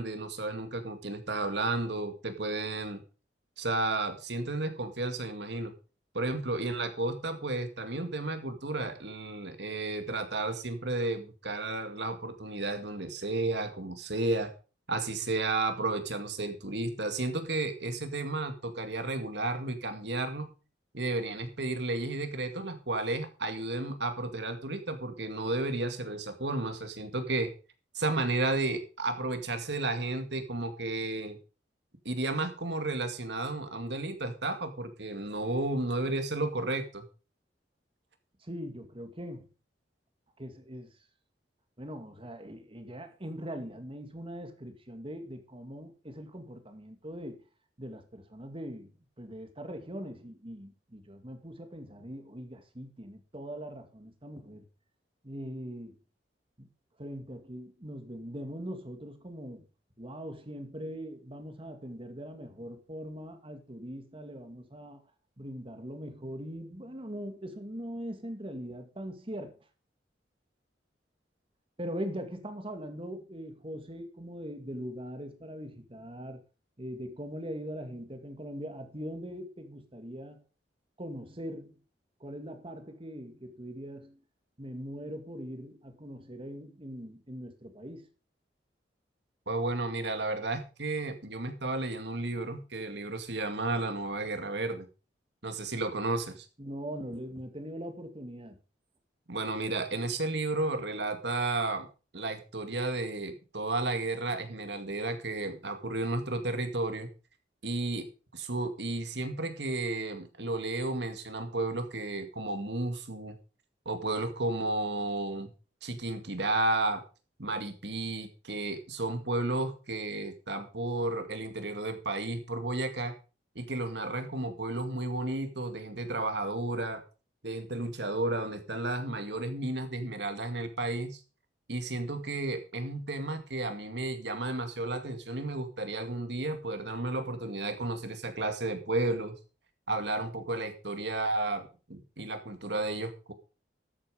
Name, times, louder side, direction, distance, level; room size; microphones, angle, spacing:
voice 1, 0.0-3.0 3.6-5.7 6.1-14.5 14.9-20.5 20.9-27.5 27.9-31.4 32.0-37.0 89.5-94.9 95.4-96.5 99.3-101.9 102.1-107.1 107.6-108.1 108.3-113.4 113.9-115.5 115.8-117.0 117.4-123.2 123.6-127.0 127.4-131.2 131.7-139.3 139.9-143.3, right 2 dB, 65° right, 2.2 m, -32 dB
voice 2, 38.4-39.5 40.4-40.9 41.8-47.4 47.8-54.7 55.2-56.0 56.6-56.7 57.0-59.7 60.0-65.0 65.4-69.6 71.8-76.4 76.8-80.4 81.0-81.8 82.2-84.2 84.6-88.1 96.6-98.6, equal, 30° right, 2.2 m, -41 dB
13.5 x 8.9 x 5.0 m
head